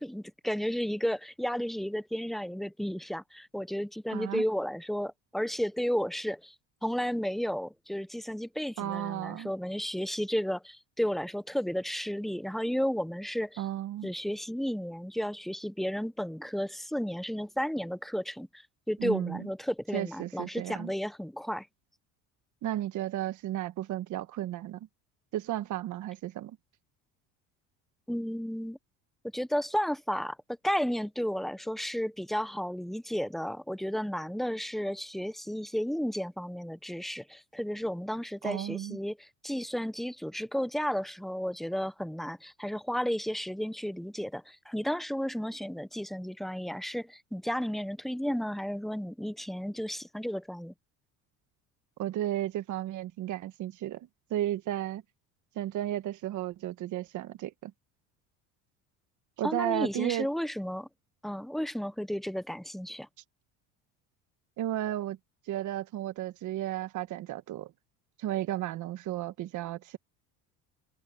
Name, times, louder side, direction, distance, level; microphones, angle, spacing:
voice 1, 0.0-6.5 6.8-13.6 14.0-21.7 28.1-28.8 29.3-30.4 30.6-50.7 59.4-60.9 61.2-63.1, equal, ahead, 0.5 m, -33 dB
voice 2, 4.1-4.4 8.8-9.5 13.6-14.1 19.0-19.4 19.9-20.9 22.6-24.9 25.3-26.6 38.4-39.0 52.0-55.0 55.5-57.7 59.4-60.3 64.6-65.2 65.5-67.7 68.2-70.0, right 13 dB, 55° right, 1.4 m, -33 dB
cardioid pair, 135°, 37 cm